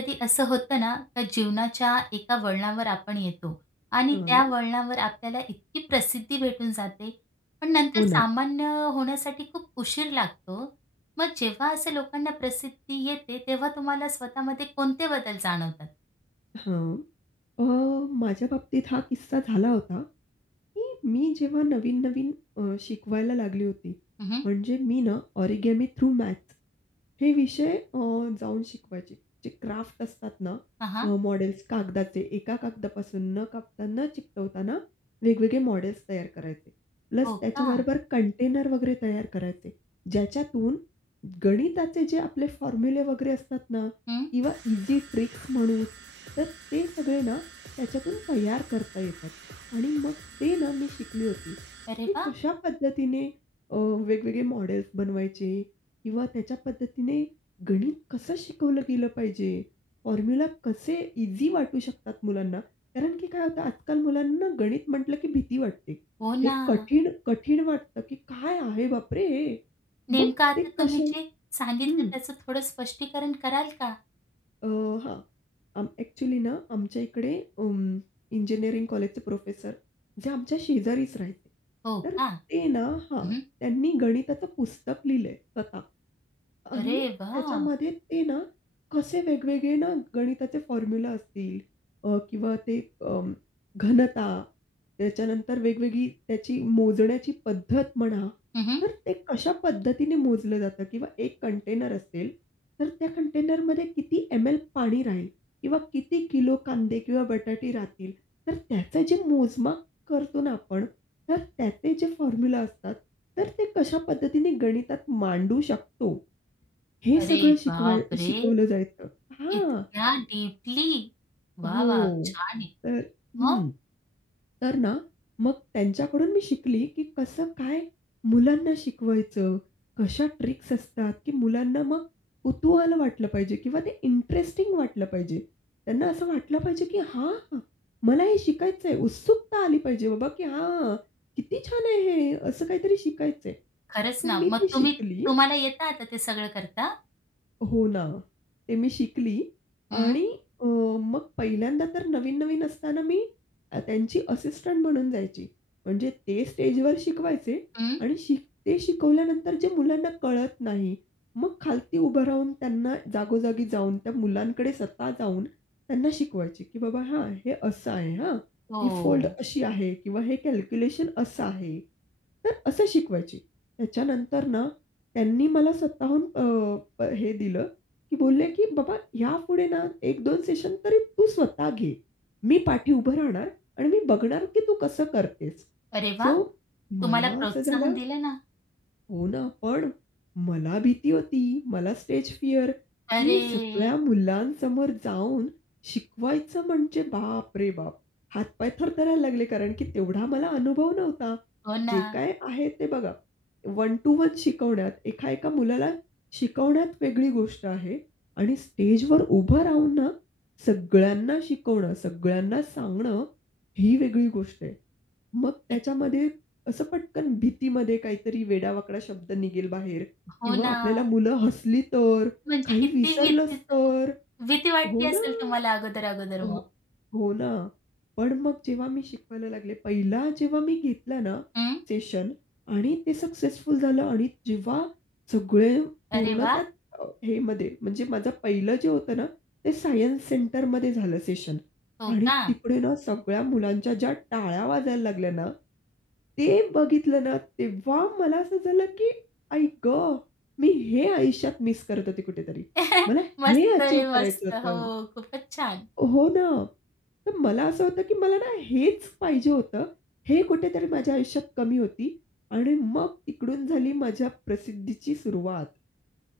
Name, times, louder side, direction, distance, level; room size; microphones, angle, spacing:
voice 1, 0.0-3.5 3.9-5.4 5.9-7.1 7.6-9.3 9.8-10.7 11.2-15.7 24.2-24.4 30.8-31.1 37.2-37.8 44.1-44.3 51.9-52.3 66.2-66.9 70.1-71.2 71.6-72.2 72.5-74.0 81.8-82.4 83.2-83.4 86.7-87.7 98.5-98.8 117.2-118.5 119.5-119.6 119.9-121.1 121.6-122.7 123.4-123.6 143.9-144.9 145.2-146.9 149.9-150.2 157.7-158.0 168.7-169.3 185.9-186.3 187.0-188.4 193.1-194.0 201.6-202.2 220.4-221.1 222.5-222.6 223.0-223.3 224.4-226.6 231.5-231.8 236.1-236.6 242.0-242.5 252.8-253.1 253.4-255.2 255.6-255.9, left 1 dB, 15° left, 1.5 m, -27 dB
voice 2, 16.5-17.0 17.6-20.0 20.8-23.9 24.4-26.4 27.2-29.0 29.6-30.6 31.0-34.1 34.4-34.8 35.2-36.5 37.1-39.5 40.1-40.8 41.2-43.9 44.3-45.9 46.4-47.4 47.8-49.1 49.7-50.1 50.4-51.6 52.1-53.3 53.7-55.6 56.0-57.3 57.6-59.6 60.0-62.6 62.9-66.0 66.4-67.8 68.1-69.6 70.1-70.3 70.6-71.1 71.8-72.1 74.6-75.2 75.8-75.9 76.2-78.0 78.3-79.8 80.2-81.3 82.0-82.2 82.5-83.4 83.6-85.8 86.7-87.0 87.3-88.5 88.9-91.6 92.0-93.3 93.7-94.4 95.0-98.3 98.8-102.3 102.8-105.3 105.6-108.1 108.5-109.8 110.1-110.9 111.3-113.0 113.4-116.2 117.0-119.1 119.4-119.8 121.6-122.3 122.8-123.1 123.3-123.7 124.6-125.0 125.4-127.8 128.2-129.6 130.0-132.0 132.4-135.4 135.9-137.6 138.0-141.0 141.5-143.5 144.2-145.3 147.6-148.2 148.7-149.5 149.9-153.3 153.7-155.5 155.9-157.6 158.0-158.4 158.7-161.0 161.4-165.5 165.9-168.4 168.8-171.8 172.4-173.4 173.8-174.7 175.1-177.7 178.1-182.0 182.4-183.5 183.8-185.5 186.2-186.5 186.9-188.0 189.1-189.9 190.4-192.8 193.2-195.5 195.8-197.9 198.3-201.4 201.9-203.1 203.6-206.0 206.3-208.0 208.4-210.1 210.6-213.3 213.8-214.7 215.3-216.3 216.7-220.1 220.5-222.3 222.6-224.2 224.8-225.5 226.4-226.6 227.1-227.7 228.2-231.4 231.9-232.4 232.7-234.9 235.3-236.6 237.0-239.3 239.6-241.6 242.1-242.3 242.6-245.5 246.4-249.2 249.5-250.2 250.6-252.6 253.1-254.9 256.0-256.7 257.3-259.9 260.3-262.1 262.5-263.1 263.4-265.7, left 2 dB, 40° left, 0.6 m, -26 dB
sound 1, 44.4-52.0, right 5 dB, 65° right, 1.3 m, -46 dB
12.5 x 6.4 x 2.6 m
head